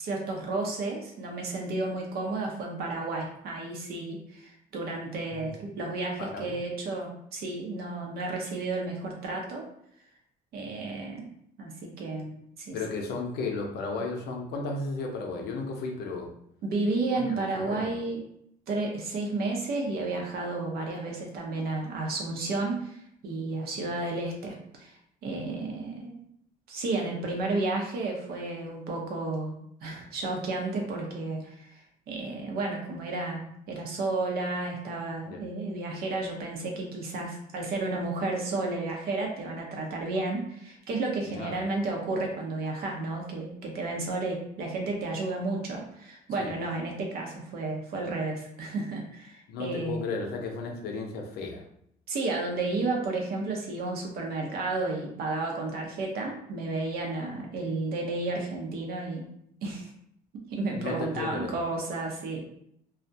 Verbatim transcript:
ciertos roces, no me he sentido muy cómoda, fue en Paraguay. Ahí sí, durante los viajes que he Paraguay. hecho, sí, no, no he recibido el mejor trato. Eh, así que sí, Pero que sí. son que los paraguayos son. ¿Cuántas veces has ido a Paraguay? Yo nunca fui, pero Viví en me recuerdo. Paraguay tre- seis meses y he viajado varias veces también a, a Asunción y a Ciudad del Este. Eh, sí, en el primer viaje fue un poco choqueante porque, eh, bueno, como era, era sola, estaba Ya. eh, viajera, yo pensé que quizás al ser una mujer sola y viajera te van a tratar bien, que es lo que Claro. generalmente ocurre cuando viajas, ¿no? Que, que te ven sola y la gente te ayuda mucho. Bueno, Sí. no, en este caso fue, fue al revés. No te puedo Eh, creer. O sea que fue una experiencia fea. Sí, a donde iba, por ejemplo, si iba a un supermercado y pagaba con tarjeta, me veían ah, el D N I argentino y, y me No te puedo preguntaban creer. cosas y...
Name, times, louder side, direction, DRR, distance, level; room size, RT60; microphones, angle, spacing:
voice 1, 0.0-9.6 10.5-11.3 11.6-12.8 16.6-18.2 18.7-25.0 25.2-26.2 26.7-29.5 29.8-31.8 32.1-50.0 52.1-59.3 59.6-59.9 60.5-62.4, right 2 dB, 65° right, 0 dB, 0.7 m, -32 dB
voice 2, 6.2-6.6 12.7-16.3 17.2-17.9 35.3-35.4 41.3-41.6 46.4-46.6 49.5-51.6 60.7-61.6, left 3 dB, 75° left, 1 dB, 0.6 m, -34 dB
2.3 x 2.0 x 2.6 m, 0.71 s
cardioid pair, 110°, 17 cm